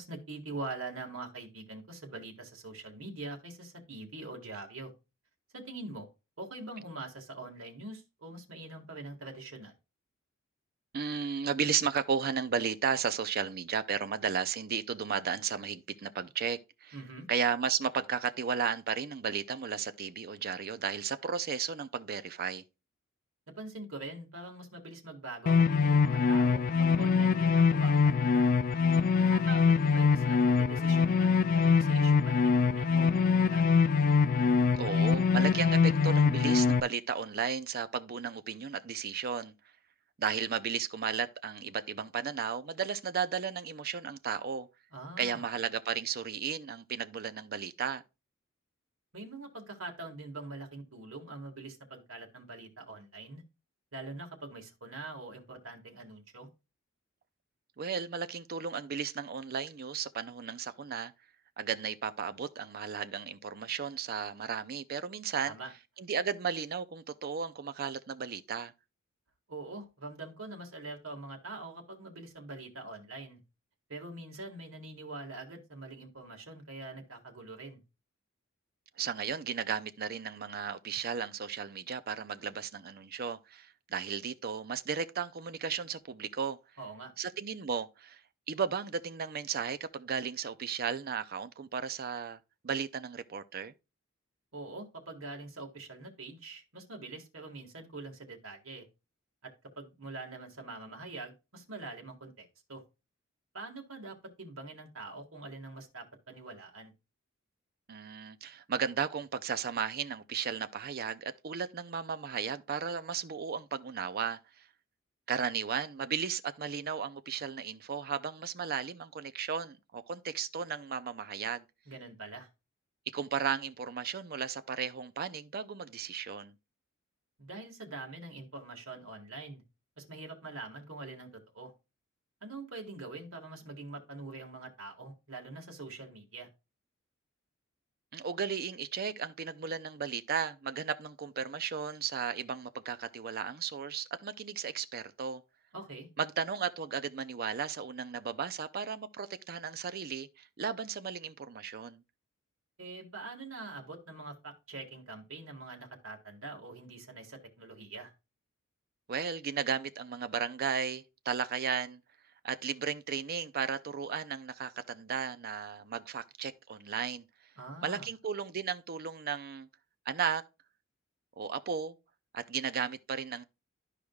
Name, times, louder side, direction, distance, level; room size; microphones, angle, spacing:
voice 1, 0.0-4.9 5.5-6.1 6.4-9.7 16.9-17.3 23.5-28.5 29.1-33.6 44.9-45.5 49.1-53.4 53.9-56.5 65.4-65.7 69.5-73.4 73.9-77.8 86.8-87.1 94.5-98.9 99.4-102.8 103.5-106.9 121.9-122.5 127.4-129.6 130.0-131.3 131.5-131.7 132.4-136.5 145.7-146.1 152.8-158.1 167.6-168.1, right 2 dB, 80° right, 1.8 m, -44 dB
voice 2, 10.9-17.0 17.3-22.6 34.8-39.5 40.2-44.7 45.2-48.0 57.8-61.1 61.6-65.6 66.0-68.7 79.0-86.6 87.2-88.2 88.5-92.4 92.6-93.7 107.9-114.4 115.3-121.6 123.1-126.5 138.1-145.4 146.2-152.0 159.1-162.0 162.4-167.2 167.8-169.7 170.1-170.4 171.4-172.0 172.3-173.4, right 6 dB, 50° right, 0.5 m, -34 dB
sound 1, 25.5-36.8, left 5 dB, 45° left, 0.3 m, -24 dB
12.0 x 4.9 x 2.3 m
head